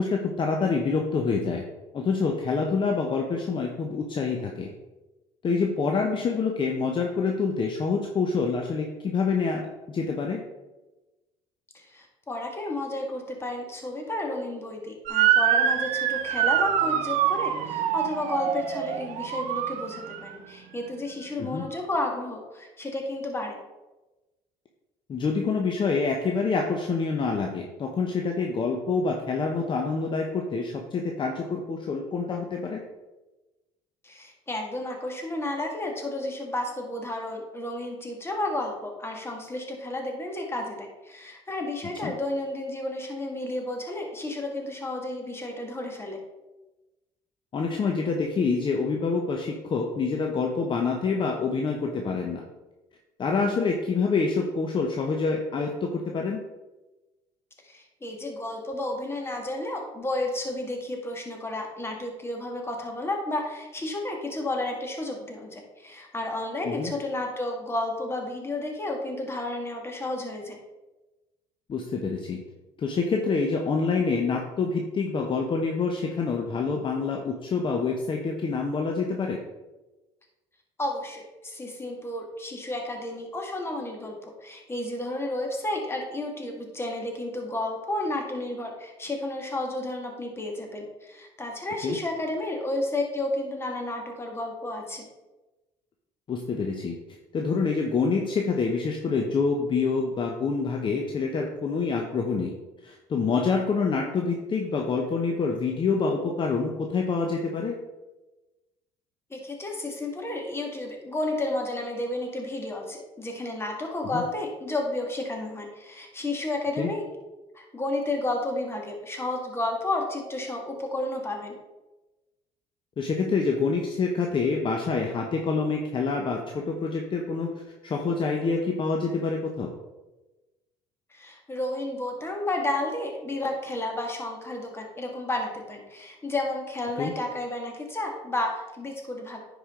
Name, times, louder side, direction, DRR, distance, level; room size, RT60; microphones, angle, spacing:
voice 1, 0.0-1.6 1.9-4.7 5.4-10.4 21.4-21.6 25.1-32.8 42.0-42.1 47.5-52.4 53.2-56.4 66.6-66.9 71.7-72.4 72.8-79.4 91.8-92.0 96.3-97.0 97.3-102.5 102.8-107.8 114.1-114.2 116.8-116.9 123.0-127.5 127.8-129.7 137.0-137.1, left 4 dB, 40° left, 2 dB, 1.0 m, -27 dB
voice 2, 11.7-23.6 34.0-46.2 57.6-70.6 80.8-95.0 109.3-117.0 117.5-121.5 131.1-139.4, left 1 dB, 20° left, 1 dB, 2.0 m, -32 dB
Motor vehicle (road) / Siren, 15.1-20.3, right 9 dB, 75° right, 0.8 m, -25 dB
10.0 x 5.0 x 3.8 m, 1.1 s
supercardioid pair, 85°, 12 cm